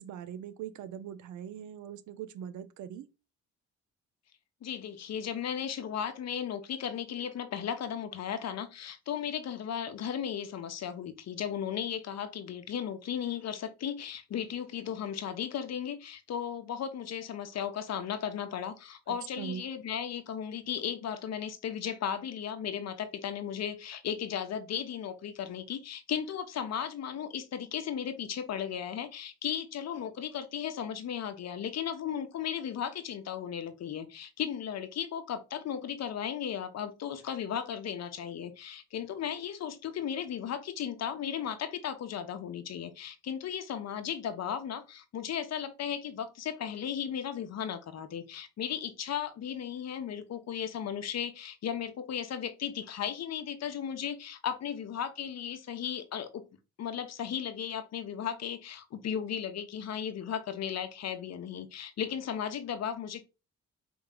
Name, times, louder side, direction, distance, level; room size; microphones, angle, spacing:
voice 1, 0.0-3.1 19.1-19.6, right 9 dB, 75° right, 0.6 m, -41 dB
voice 2, 4.6-56.4 56.8-63.2, left 8 dB, 60° left, 0.9 m, -35 dB
4.6 x 3.0 x 3.7 m
cardioid pair, 90°, 30 cm